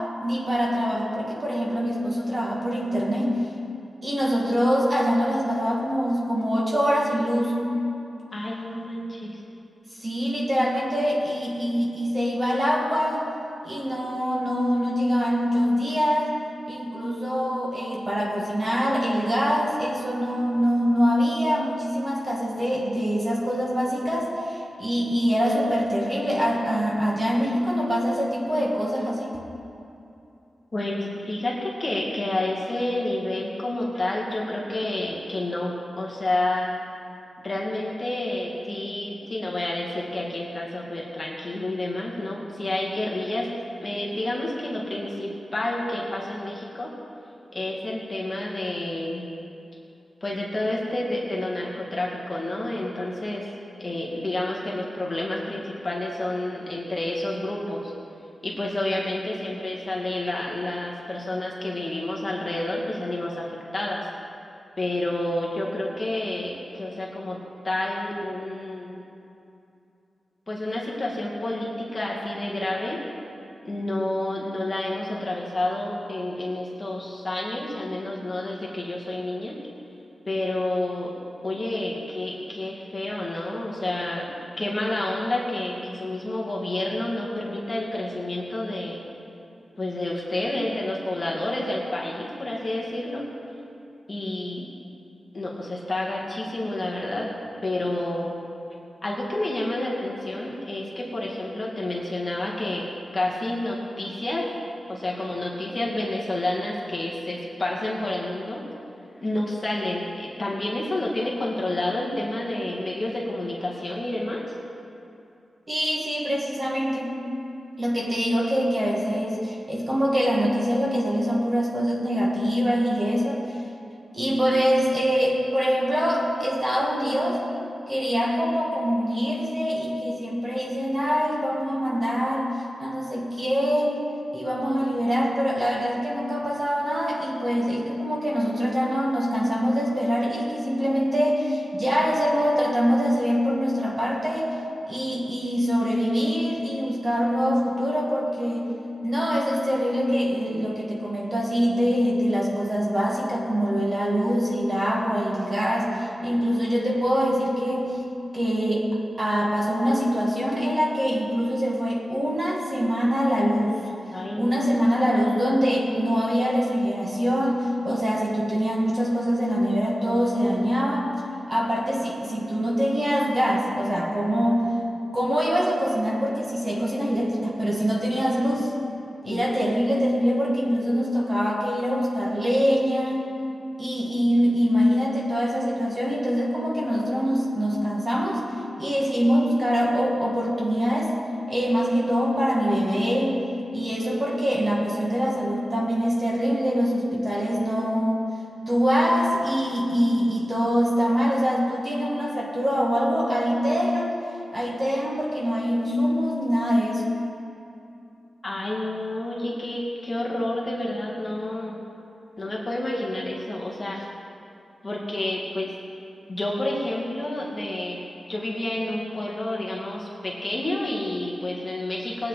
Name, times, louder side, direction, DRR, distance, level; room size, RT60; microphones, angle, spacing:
voice 1, 0.2-3.4 4.0-7.6 10.0-13.3 13.6-16.3 16.7-29.3 115.7-117.2 117.8-123.4 124.1-127.4 127.9-132.5 132.8-144.5 144.9-148.7 149.0-158.0 158.3-158.9 159.2-163.8 164.4-171.1 171.5-174.6 175.1-178.7 179.2-183.3 183.8-188.4 188.8-191.1 191.5-193.4 193.7-198.2 198.7-204.1 204.5-207.0, equal, 20° right, -3 dB, 1.8 m, -24 dB
voice 2, 8.3-9.4 30.7-36.7 37.4-43.5 43.8-46.9 47.5-49.3 50.2-53.5 53.8-57.9 58.4-64.0 64.8-67.4 67.6-69.0 70.5-73.0 73.6-79.6 80.3-81.1 81.4-89.0 89.8-93.2 94.1-94.7 95.3-97.3 97.6-98.4 99.0-102.9 103.1-104.5 104.9-108.6 109.2-114.4 164.1-164.5 179.3-179.7 208.4-211.8 212.4-214.1 214.8-215.7 216.3-218.0 218.3-222.3, left 1 dB, 25° left, -4 dB, 2.1 m, -29 dB
21.0 x 8.9 x 4.1 m, 2.7 s
wide cardioid pair, 175°, 0 cm